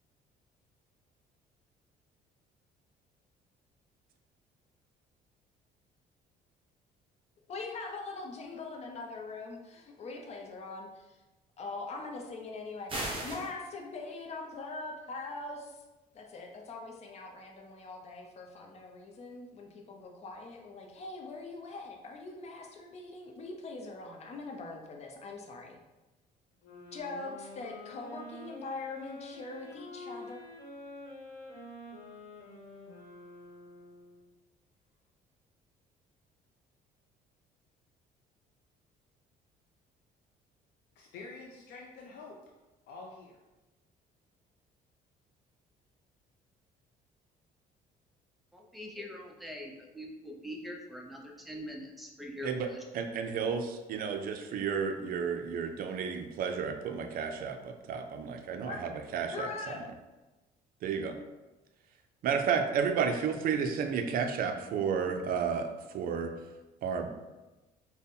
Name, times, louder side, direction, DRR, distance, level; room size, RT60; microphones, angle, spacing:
voice 1, 7.5-11.2 11.6-15.8 16.1-25.8 26.9-30.4 58.6-58.8 59.3-59.8, left 3 dB, 40° left, 2 dB, 0.6 m, -42 dB
sound 1, 12.9-13.5, right 1 dB, 30° right, 1.0 m, -35 dB
sound 2, 26.6-34.3, left 1 dB, 65° left, 1.1 m, -48 dB
voice 2, 41.0-42.6 42.9-43.4, left 3 dB, 80° left, -1 dB, 0.5 m, -47 dB
voice 3, 48.5-52.8, left 1 dB, ahead, 0 dB, 0.6 m, -43 dB
voice 4, 52.9-59.5 60.8-61.1 62.2-66.3 66.8-67.1, right 6 dB, 60° right, 6 dB, 0.5 m, -32 dB
4.0 x 2.1 x 3.6 m, 1.1 s
cardioid pair, 110°, 17 cm